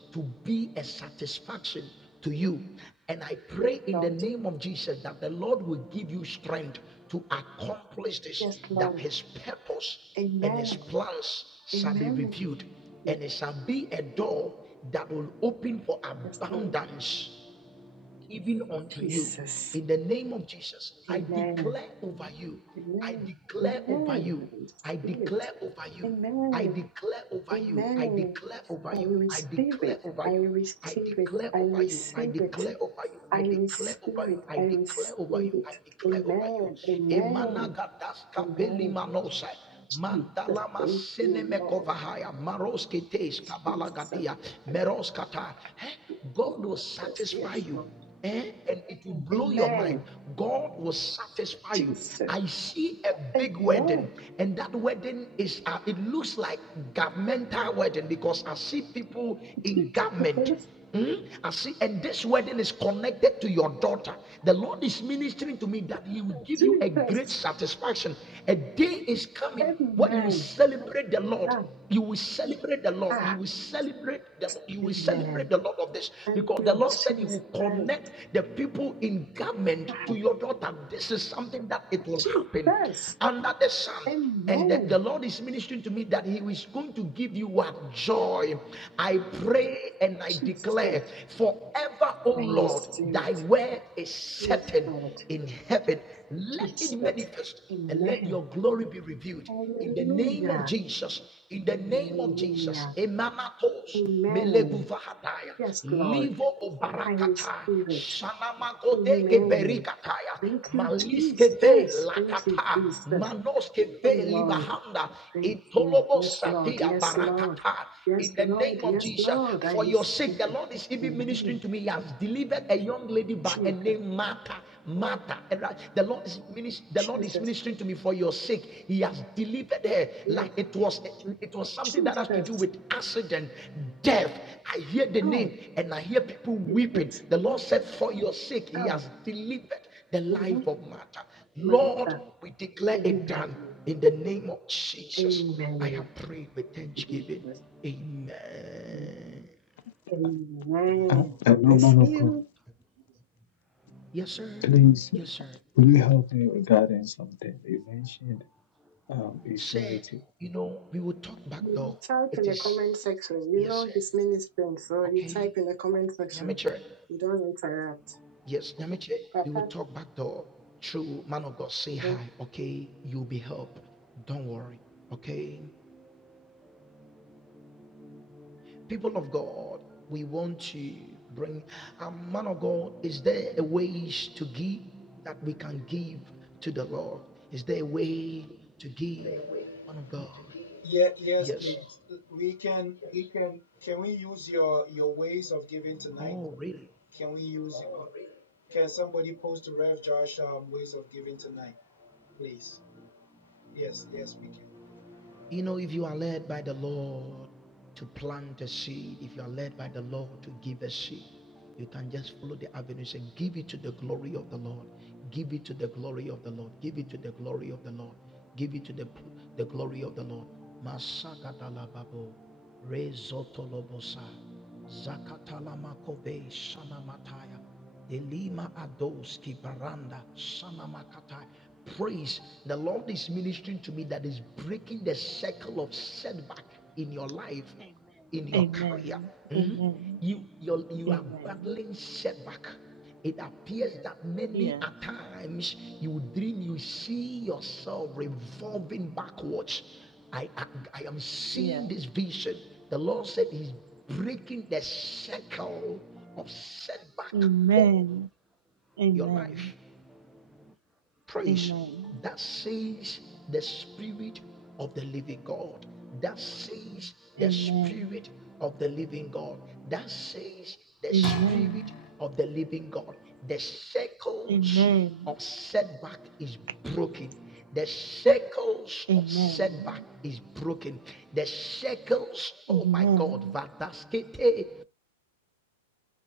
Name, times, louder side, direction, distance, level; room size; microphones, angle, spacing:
voice 1, 0.2-0.7 1.2-1.7 2.3-2.6 3.5-5.0 5.2-6.7 7.3-8.4 8.8-9.2 9.7-9.9 10.4-11.4 11.7-12.5 13.1-14.5 14.9-16.1 16.5-17.2 18.5-18.8 19.1-19.3 19.7-20.4 21.1-21.3 21.6-22.1 23.0-23.1 23.5-24.4 24.9-25.0 25.3-25.5 26.5-27.2 27.7-28.1 28.8-28.9 29.3-29.4 30.2-30.3 31.3-31.5 32.2-32.3 32.6-33.1 33.3-33.4 33.8-34.6 35.0-35.4 37.1-38.1 38.6-39.5 40.0-40.2 40.5-40.8 41.2-42.8 43.1-43.4 43.7-44.3 44.7-45.5 45.8-45.9 46.4-47.8 48.2-48.5 49.1-49.9 50.4-51.9 52.3-53.1 53.4-54.0 54.4-56.6 57.0-58.8 59.2-59.3 59.6-60.4 60.9-64.1 64.4-68.1 68.5-69.6 70.0-71.5 71.9-74.2 74.7-75.7 76.4-78.0 78.3-81.7 82.1-82.7 83.2-84.0 84.5-87.7 88.0-88.6 89.0-90.3 90.6-91.0 91.4-92.8 93.1-93.8 94.1-94.5 94.7-94.8 95.3-96.0 96.3-97.3 97.9-98.8 99.2-99.3 100.0-101.2 101.5-103.5 104.3-105.0 105.2-105.4 105.9-107.1 107.4-107.6 107.9-110.4 110.7-112.8 113.1-115.1 115.4-117.3 117.6-117.8 118.2-119.4 119.7-124.3 124.9-125.2 125.6-128.6 128.9-129.1 129.4-130.4 130.7-131.0 131.5-133.5 133.8-134.3 134.7-135.5 135.9-139.0 139.3-139.6 140.1-140.7 141.6-142.1 142.8-143.5 143.9-145.4 145.8-145.9 146.8-147.2 147.8-148.2 154.1-154.5 155.3-155.4 159.6-160.0 160.5-161.1 161.8-161.9 162.5-162.7 163.7-163.8 165.2-165.3 166.4-166.8 168.5-169.0 169.5-169.8 170.2-170.3 170.8-172.1 172.6-172.8 173.1-173.2 173.5-173.6 174.3-174.6 175.3-175.5 178.9-179.7 180.1-180.9 181.5-181.6 182.0-184.3 184.6-184.8 185.4-186.1 186.8-187.2 187.7-188.4 189.0-189.2 190.1-190.2 191.5-191.7 196.2-196.7 205.5-207.2 208.2-208.4 208.7-208.9 209.6-209.7 210.1-210.2 210.9-211.1 213.4-213.5 214.2-214.4 215.4-215.5 216.0-216.2 217.5-217.6 219.7-219.9 221.0-221.2 222.9-223.4 226.3-226.7 228.3-228.7 229.0-229.1 229.8-229.9 230.4-230.6 232.0-232.4 232.7-234.3 234.7-236.0 237.0-237.6 238.3-239.2 239.5-239.8 240.2-240.4 240.7-241.2 241.7-241.8 242.1-242.2 243.7-243.9 244.2-244.7 245.0-245.2 245.5-245.7 246.0-248.3 248.6-249.1 249.4-249.8 250.3-250.5 251.1-252.5 252.9-253.7 254.1-255.2 255.6-255.9 259.2-259.3 261.3-261.7 262.4-263.2 263.5-264.3 266.2-266.5 267.4-268.2 268.6-269.5 269.9-270.3 271.0-271.8 272.4-272.8 273.6-274.8 275.4-275.8 276.8-277.1 277.8-279.0 279.3-279.7 280.6-280.7 281.4-283.6 284.1-284.6, right 1 dB, 5° right, 0.4 m, -30 dB
voice 2, 3.6-4.1 8.4-9.0 10.1-10.8 11.7-12.4 13.0-13.2 16.5-16.7 19.0-19.7 21.1-21.7 22.7-23.3 23.6-24.7 25.0-25.3 26.0-26.8 27.5-28.4 28.9-29.9 30.2-31.3 31.5-32.6 33.3-35.6 36.0-37.7 38.4-38.9 40.1-41.8 43.7-43.8 44.1-44.2 47.3-47.5 47.7-47.9 49.3-50.0 51.7-52.3 53.3-54.0 59.8-59.9 60.4-60.5 66.6-67.1 69.6-70.4 71.5-71.7 73.1-73.3 74.8-75.4 76.3-77.3 77.6-77.9 79.9-80.1 82.2-83.1 84.1-84.9 90.3-90.5 90.8-91.0 92.4-92.7 93.0-93.2 94.4-94.6 94.9-95.1 96.6-97.1 97.7-98.4 99.5-100.7 101.9-102.9 103.9-104.8 105.6-106.3 107.0-108.2 108.9-109.8 110.4-111.4 111.6-111.9 112.2-113.3 114.0-114.7 115.3-115.5 115.8-117.6 118.1-119.9 121.0-121.6 123.5-123.7 127.0-127.2 130.3-130.5 131.8-132.4 135.2-135.5 136.7-137.0 138.7-139.0 140.3-140.6 141.6-141.8 142.1-142.2 142.9-143.7 145.2-146.1 147.1-147.5 148.9-149.3 150.1-152.4 161.6-166.6 167.2-168.2 169.3-169.7 171.9-172.2, right 8 dB, 55° right, 0.9 m, -28 dB
voice 3, 151.1-152.3 154.6-155.1 155.8-158.4 159.1-160.0, left 13 dB, 65° left, 0.4 m, -21 dB
voice 4, 189.2-196.3 197.1-198.4 198.7-201.7 202.4-203.2 203.7-204.7 205.3-205.6, left 2 dB, 85° left, 1.0 m, -31 dB
voice 5, 238.5-240.2 241.1-241.8 244.5-244.9 251.5-251.9 257.3-258.3 259.0-259.7 261.5-262.2 267.4-268.1 271.1-271.9 274.5-275.3 279.1-280.0 282.7-283.6, right 10 dB, 75° right, 0.4 m, -26 dB
sound 1, 271.2-272.5 273.3-273.4, left 6 dB, 35° left, 1.0 m, -38 dB
2.6 x 2.4 x 2.7 m
hypercardioid pair, 120°, 0 cm